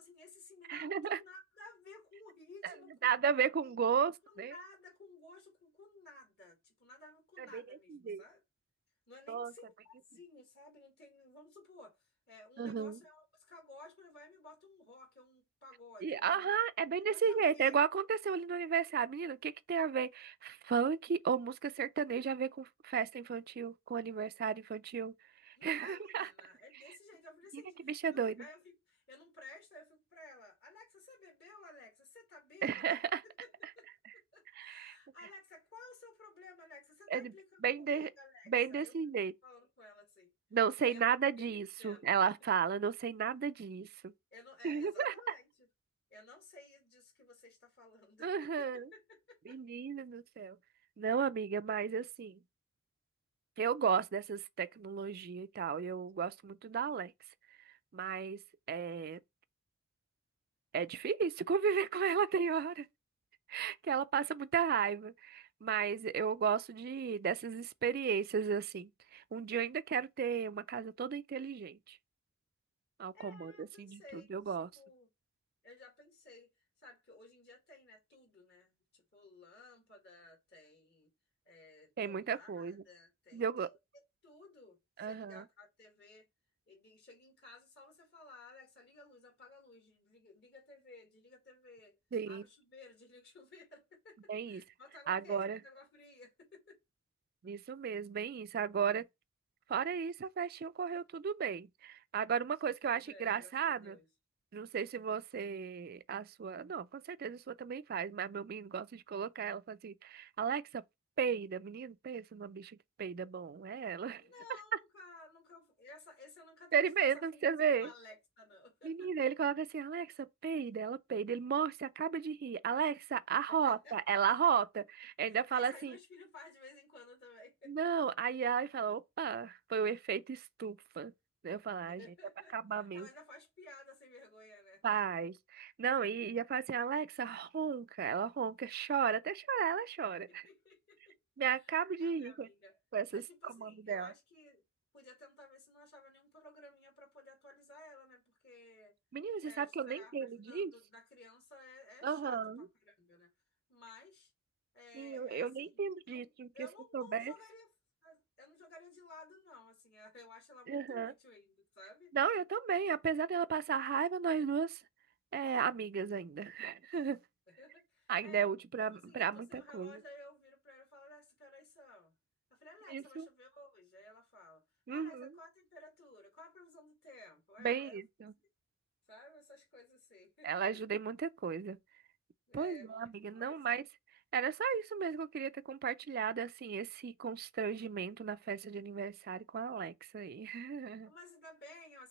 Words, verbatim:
assim, esse cinema não tem nada a ver com o ritmo. Nada a ver com gosto, com né? Nada com gosto, com, com nada. Tipo, nada a ver com é nada mesmo, jeito. Sabe? Não é nem Nossa, simplesinho, sabe? Não tem, vamos supor, é, um uhum. negócio é uma música gospel, vai e me bota um rock, um pagode. Aham, é bem desse jeito. É igual aconteceu ali no aniversário. Menina, o que que tem a ver funk ou música sertaneja a ver com festa infantil, com aniversário infantil? Não, é desse jeito. Eu falei assim, que bicha doida. Eu, fico, eu não presto, aí eu fico pra ela, Alexa, você bebeu, Alexa? Você tá bêbada? Alexa, qual é o seu problema, Alexa? Você tá é bem, de, comigo, bem desse jeito. Com ela, assim. Não sei eu nada disso, entendo. Ela fala, não sei nada disso. Eu não, é, exatamente. Eu não sei disso que você está falando. Uhum. Menina do céu. Não, amiga, mas assim, eu gosto dessas tecnologias e tal. Eu gosto muito da Alexa. Mas é, é difícil conviver com ela, tem hora que ela passa muita raiva. Mas eu gosto de dessas experiências assim. Um dia eu ainda quero ter uma casa toda inteligente. Ao comando, é, assim, pensei, de tudo. Eu gosto. Tipo, eu já pensei, sabe, que hoje em dia tem, né, tudo, né? Tipo, lâmpada, tem... É, tem muita tomada, coisa. Tem, eu... tem tudo. Você uhum. liga a T V, ele chega em casa, só você falar, Alexa, liga a luz, apaga a luz, liga, liga a T V, desliga a T V, Sim. abre o chuveiro, desliga o chuveiro. É isso. Agora... quente, água fria. Isso mesmo, bem isso. Agora, fora isso, a festinha correu tudo bem. Agora, uma coisa que eu acho é, engraçada, não sei se você, a sua, não, com certeza a sua também faz, mas meu menino gosta de colocar, ela fala assim, Alexa, peida, menino, pensa numa bicha que peida bom, é ela. Não, nunca, nunca, essa, esse eu nunca Experimenta pra você ver. Alexa, não. Menina, ele coloca assim, Alexa, peida, ela peida, ele morre, você acaba de rir, Alexa, arrota, ela arrota, ainda fala assim. Meus filhos fazem de vez em quando também. Não, aí ela fala, opa, foi o efeito estufa. Eu falo, ah, gente, é pra acabar mesmo. Ela ainda faz piada sem vergonha, né? Faz. Não, e ia falar assim, Alexa, ronca. Ela ronca, chora. Até chorar, ela chora. Me acabo de rir com, com essas tipo comandos assim, dela. Eu acho que podia tentar ver se não achava nenhum programinha pra poder atualizar ela, né? Porque... Menina, você é, sabe que eu nem entendo disso? Da criança é, é uhum. chato pra caramba, né? Mas... É, Sim, eu, eu assim, nem entendo disso. Porque se eu soubesse... Eu não jogaria de lado, não, assim, eu acho ela muito uhum. útil ainda, sabe? Não, eu também, apesar dela passar raiva, nós duas é amigas ainda. Ainda é, é útil pra, assim, pra muita coisa. Relógio, aí eu viro pra ela e falo, Alexa, que horas são? Eu falei, Alexa, vai chover hoje? Aí ela fala, uhum. Alexa, qual a temperatura? Qual a previsão do tempo? Aí Bem ela, isso. Sabe, essas coisas assim. Ela ajuda em muita coisa. Pois é, não, amiga, não, mas era só isso mesmo que eu queria ter compartilhado, assim, esse constrangimento na festa de aniversário com a Alexa aí. Mas ainda bem, ó,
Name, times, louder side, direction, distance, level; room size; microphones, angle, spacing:
voice 1, 0.0-3.2 3.6-3.7 4.2-8.4 9.1-16.5 17.1-17.7 25.6-33.0 33.4-33.5 33.7-33.9 34.1-38.9 39.4-40.3 40.8-41.0 41.4-41.5 41.8-42.3 44.3-45.5 46.1-48.7 49.1-49.6 73.1-75.1 75.6-76.5 76.8-81.1 81.4-86.3 86.7-92.0 92.3-96.8 102.8-104.1 114.2-119.1 123.5-123.9 125.3-128.0 131.9-134.8 140.3-141.2 141.6-142.8 143.1-144.6 144.9-148.9 149.4-153.3 153.7-154.3 154.7-157.7 158.0-162.1 167.6-168.5 168.9-172.1 172.5-174.6 174.9-178.0 179.1-180.8 182.5-183.8 191.0-192.1, left 2 dB, 50° left, 1.9 m, -56 dB
voice 2, 0.7-1.2 2.6-2.7 3.0-4.5 7.4-8.2 9.3-9.5 12.6-13.0 16.0-25.1 25.4-26.3 27.9-28.4 32.6-33.2 34.6-34.9 37.1-37.3 37.6-38.1 38.5-39.3 40.5-44.1 44.6-45.1 48.2-48.9 49.5-50.6 51.0-52.4 53.6-57.1 57.9-58.4 58.7-59.2 60.7-62.9 63.5-72.0 73.0-74.7 82.0-82.8 83.3-83.7 85.0-85.4 92.1-92.4 94.3-94.6 95.1-95.6 97.4-99.1 99.7-104.0 104.5-110.8 111.2-114.2 116.7-117.9 118.8-126.0 127.7-131.1 131.4-132.0 132.5-133.1 134.8-140.4 141.4-142.5 142.9-144.1 149.1-150.7 152.0-152.7 154.9-156.7 156.9-157.3 160.7-161.1 162.1-164.8 165.3-167.2 168.1-169.9 172.9-173.3 174.9-175.3 177.6-178.3 180.4-181.8 182.5-183.8 184.3-191.1, right 7 dB, 45° right, 0.3 m, -34 dB
6.0 x 3.0 x 2.9 m
head